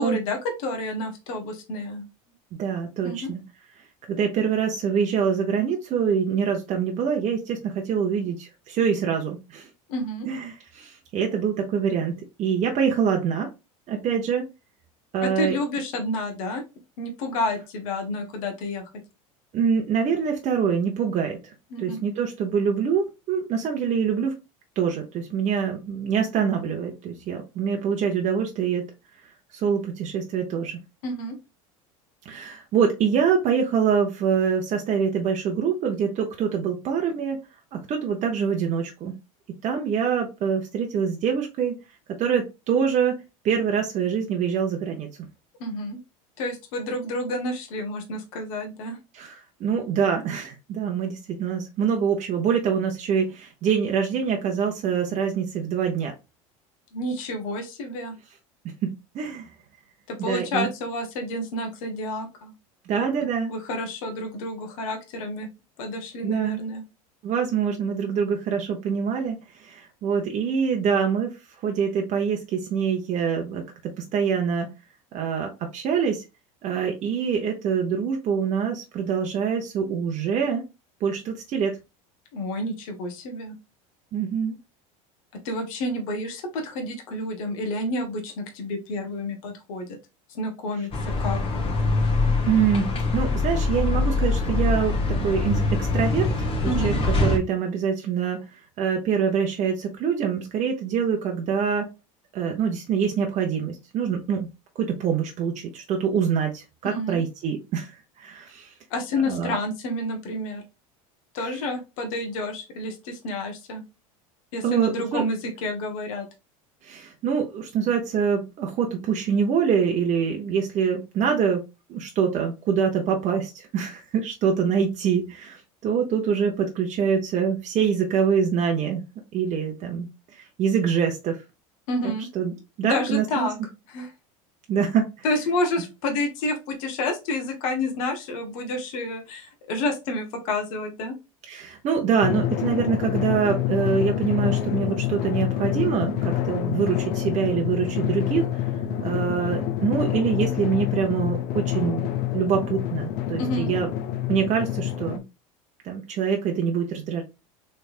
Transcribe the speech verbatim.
Туры, да, которые на автобусные? Да, Мгм. точно. Когда я первый раз выезжала за границу и ни разу там не была, я, естественно, хотела увидеть всё и сразу. Мгм. И это был такой вариант. И я поехала одна, опять же. А ты Э любишь одна, да? Не пугает тебя одной куда-то ехать? М, наверное, второе не пугает. То есть Мгм. не то чтобы люблю, м, на самом деле и люблю в тоже. То есть меня не останавливает. То есть я умею получать удовольствие и от соло-путешествия тоже. Мгм. Вот, и я поехала в, э, в составе этой большой группы, где то кто-то был парами, а кто-то вот так же в одиночку. И там я п встретилась с девушкой, которая тоже первый раз в своей жизни выезжала за границу. Мгм. То есть вы друг друга нашли, можно сказать, да? Ну да, да, мы действительно, у нас много общего. Более того, у нас еще и день рождения оказался с разницей в два дня. Ничего себе! Это Да, и получается, у вас один знак зодиака. Да-да-да. Вы хорошо друг другу характерами подошли, Да, наверное. возможно, мы друг друга хорошо понимали. Вот, и да, мы в ходе этой поездки с ней, э, как-то постоянно, а, общались, а, и эта дружба у нас продолжается уже больше двадцати лет. Ой, ничего себе! Мгм. А ты вообще не боишься подходить к людям или они обычно к тебе первыми подходят? Знакомиться как? М, ну, знаешь, я не могу сказать, что я такой инс экстраверт, то есть человек, Мгм. который там обязательно, э, первый обращается к людям. Скорее это делаю, когда, э, ну, действительно есть необходимость. Нужно, ну, какую-то помощь получить, что-то узнать, как Мгм. пройти. А с А. иностранцами, например, тоже подойдёшь или стесняешься, Э, если на другом зна языке говорят? Ну, что называется, охота пуще неволи, или если надо что-то, куда-то попасть, что-то найти, то тут уже подключаются все языковые знания или там язык жестов. Так Мгм. что да, к Даже иностранцам так? да. То есть можешь подойти в путешествие, языка не знаешь, э, будешь, э, жестами показывать, да? Ну да, но это, наверно, когда, э, я понимаю, что мне вот что-то необходимо, как-то выручить себя или выручить других. А, ну, или если мне прямо очень любопытно. То есть Мгм. я мне кажется, что там человека это не будет раздражать.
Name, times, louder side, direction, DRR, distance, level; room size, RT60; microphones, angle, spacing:
voice 1, 0.0-2.1 3.0-3.3 9.9-10.3 15.2-16.6 17.0-18.9 21.7-22.0 31.0-31.3 45.6-46.0 46.4-49.0 56.9-58.1 60.1-62.5 63.0-63.1 63.5-65.5 65.8-66.8 82.3-83.5 85.4-90.0 90.3-90.9 91.2-91.7 96.7-97.0 106.8-107.2 108.9-110.6 111.3-113.8 114.5-116.3 131.9-132.3 132.8-133.6 133.9-134.1 135.2-141.1 153.4-153.7, left 1 dB, 75° left, 5 dB, 1.1 m, -29 dB
voice 2, 2.6-3.4 4.1-9.7 10.3-12.1 12.4-13.5 13.9-14.4 15.1-15.6 19.5-21.5 21.8-24.3 24.8-28.9 29.5-30.8 32.3-37.4 37.7-39.1 39.6-41.8 42.1-45.1 49.1-56.1 58.8-59.5 60.2-60.7 62.8-63.5 66.2-66.6 67.2-71.3 71.6-74.7 75.1-76.2 76.6-80.6 81.0-81.8 84.1-84.5 92.4-96.3 96.6-96.9 97.2-101.9 102.3-104.5 104.8-108.7 109.3-109.6 111.5-111.6 114.6-115.2 116.8-121.6 121.9-129.0 129.3-131.4 132.3-133.5 134.7-135.3 141.5-148.5 148.9-152.1 152.3-153.9 154.3-155.2 155.8-157.2, right 7 dB, 40° right, 2 dB, 0.7 m, -25 dB
sound 1, 90.9-97.4, left 3 dB, 30° left, 1.1 m, -23 dB
Drum, 142.2-155.2, left 11 dB, 55° left, 0.6 m, -27 dB
3.3 x 3.2 x 2.4 m, 0.26 s
supercardioid pair, 100°, 18 cm